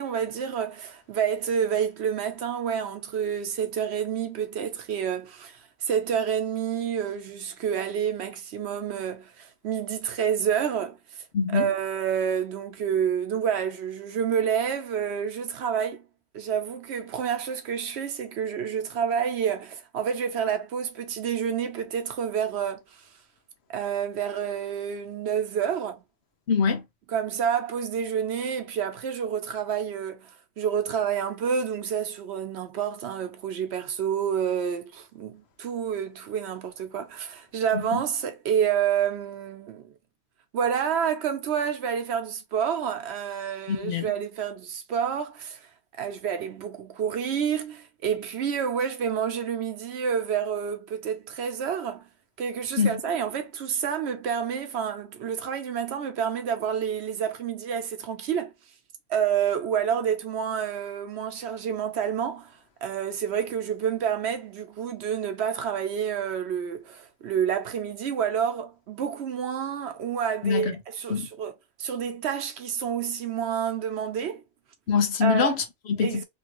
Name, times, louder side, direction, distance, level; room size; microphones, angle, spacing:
voice 1, 0.0-11.0 11.5-16.0 16.3-23.0 23.7-26.0 27.1-39.9 40.5-45.7 46.0-52.1 52.4-58.5 59.1-62.5 62.8-71.5 71.8-74.4 75.2-75.5 76.0-76.2, right 8 dB, 90° right, 1.0 m, -29 dB
voice 2, 11.3-11.7 26.5-26.8 37.7-38.0 43.7-44.1 52.8-53.0 70.4-70.8 71.1-71.3 74.9-76.2, left 6 dB, 85° left, 1.1 m, -24 dB
3.2 x 2.8 x 2.9 m
omnidirectional pair, 1.1 m